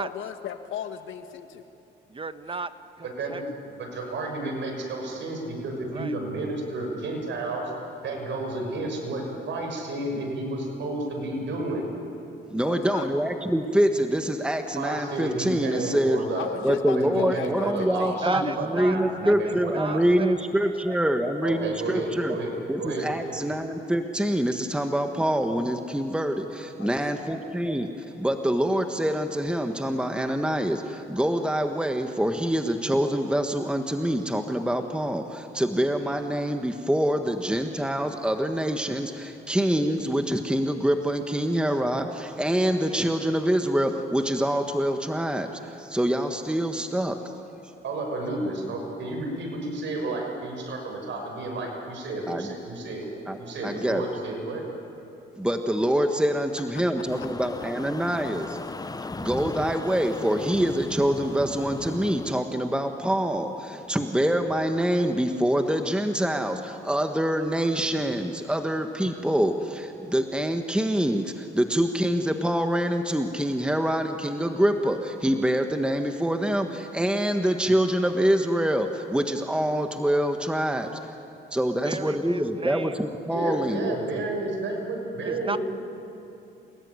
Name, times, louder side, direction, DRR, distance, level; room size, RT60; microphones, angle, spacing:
voice 1, 0.0-1.7 12.5-13.1 16.3-18.2 26.8-27.2 56.6-56.7 57.2-57.3, left 9 dB, 80° left, 7 dB, 2.0 m, -36 dB
voice 2, 2.1-2.7 3.0-3.4 5.9-6.1 18.2-19.0 19.2-20.7 81.8-83.0 85.2-85.6, right 4 dB, 25° right, 11 dB, 1.2 m, -34 dB
voice 3, 3.9-7.7 8.0-11.9 14.7-16.5 16.9-20.0 21.4-23.4 47.8-53.1 53.4-54.6 83.3-85.6, right 2 dB, 65° right, 1 dB, 6.3 m, -31 dB
voice 4, 12.5-16.2 16.6-22.4 22.7-27.9 28.2-47.2 52.3-52.5 53.3-53.4 53.6-54.0 55.4-58.6 59.2-80.9 81.5-84.0, equal, 5° right, 5 dB, 1.6 m, -25 dB
sound 1, 57.1-62.3, left 3 dB, 20° left, 0.8 m, -37 dB
29.0 x 19.5 x 9.8 m, 2.8 s
cardioid pair, 90°, 20 cm